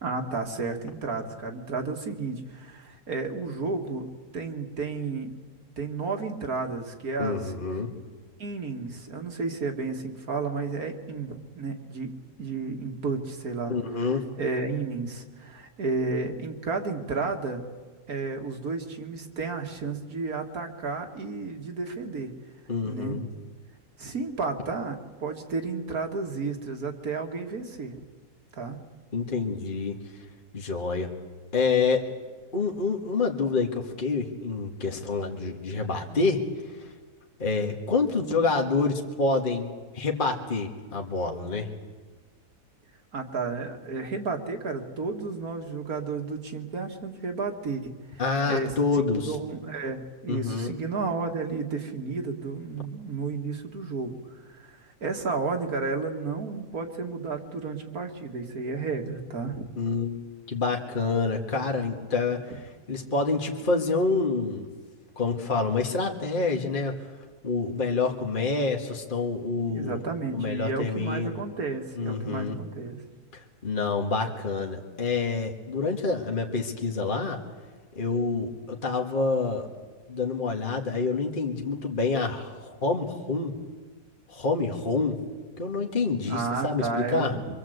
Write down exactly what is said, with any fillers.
Ah, tá certo. Entradas, cara. Entrada é o seguinte, é, o jogo tem, tem, tem nove entradas, que é as Uhum. innings. Eu não sei se é bem assim que fala, mas é in, né? De, de input, sei lá. Uhum. É, innings. É, em cada entrada, é, os dois times têm a chance de atacar e de defender, né? Uhum. Se empatar, pode ter entradas extras até alguém vencer, tá? Entendi. Joia. É, um- um- uma dúvida aí que eu fiquei em questão lá de, de rebater é quantos jogadores podem rebater a bola, né? Ah, tá. É, é, rebater, cara, todos os nove jogadores do time têm a chance de rebater. É, Ah, seguindo, todos. um- é, isso, seguindo Uhum. uma ordem ali definida do- no início do jogo. Essa ordem, cara, ela não pode ser mudada durante a partida. Isso aí é regra, tá? Hum, que bacana, cara. Então, eles podem tipo fazer um, como que fala, uma estratégia, né? O melhor começa, então o, o Exatamente. E melhor é o que mais termina. acontece. É o que mais Uhum. acontece. Não, bacana. É, durante a a minha pesquisa lá, eu, eu tava dando uma olhada, aí eu não entendi muito bem a home run, home run, que eu não entendi. Você Ah, sabe tá. É, explicar?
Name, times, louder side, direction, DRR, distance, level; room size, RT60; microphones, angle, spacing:
voice 1, 0.0-5.3 5.8-7.5 8.4-12.1 12.4-17.6 18.1-22.3 22.8-23.2 24.0-28.0 28.5-28.8 43.1-48.2 48.5-59.7 62.5-62.6 69.7-73.0 86.3-87.5, right 4 dB, 65° right, 4 dB, 2.4 m, -32 dB
voice 2, 7.2-7.9 13.7-14.3 22.7-23.3 29.1-30.0 30.5-31.1 31.5-32.1 32.5-36.9 37.4-39.7 39.9-41.7 48.2-49.4 50.3-50.8 59.8-60.2 60.5-64.7 65.2-67.1 67.4-70.0 70.3-71.3 71.9-72.6 73.3-77.4 77.9-79.7 80.1-83.6 84.3-85.2 85.6-87.4, left 4 dB, 30° left, 2 dB, 1.9 m, -27 dB
25.5 x 25.0 x 8.0 m, 1.4 s
omnidirectional pair, 1.7 m